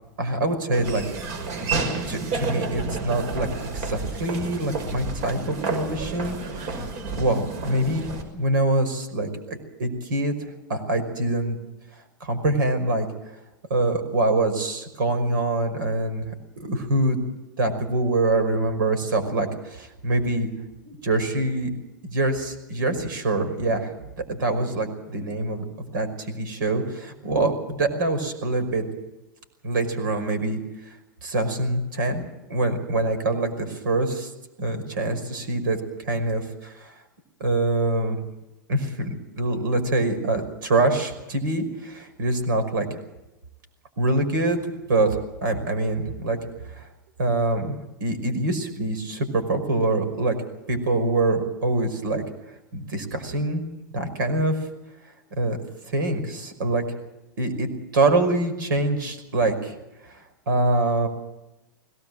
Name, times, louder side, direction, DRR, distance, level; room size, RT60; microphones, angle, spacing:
voice 1, 0.2-1.0 1.6-1.7 2.1-3.5 3.7-6.8 7.2-8.1 8.3-10.3 10.7-11.6 12.2-13.1 13.7-16.2 16.6-17.2 17.6-20.5 20.8-21.7 22.0-23.9 24.3-28.8 29.6-30.6 31.2-32.2 32.5-34.3 34.6-36.9 37.4-38.2 38.7-42.9 44.0-44.6 44.9-45.2 45.4-46.4 46.7-46.9 47.2-50.4 50.7-52.2 52.7-53.7 53.9-54.6 55.4-55.6 55.9-56.8 57.4-59.7 60.5-61.1, right 2 dB, 75° right, 9 dB, 5.4 m, -24 dB
Laughter / Walk footsteps, 0.7-8.2, right 3 dB, 55° right, 5.7 m, -30 dB
21.5 x 18.5 x 7.9 m, 0.99 s
hypercardioid pair, 105°, 11 cm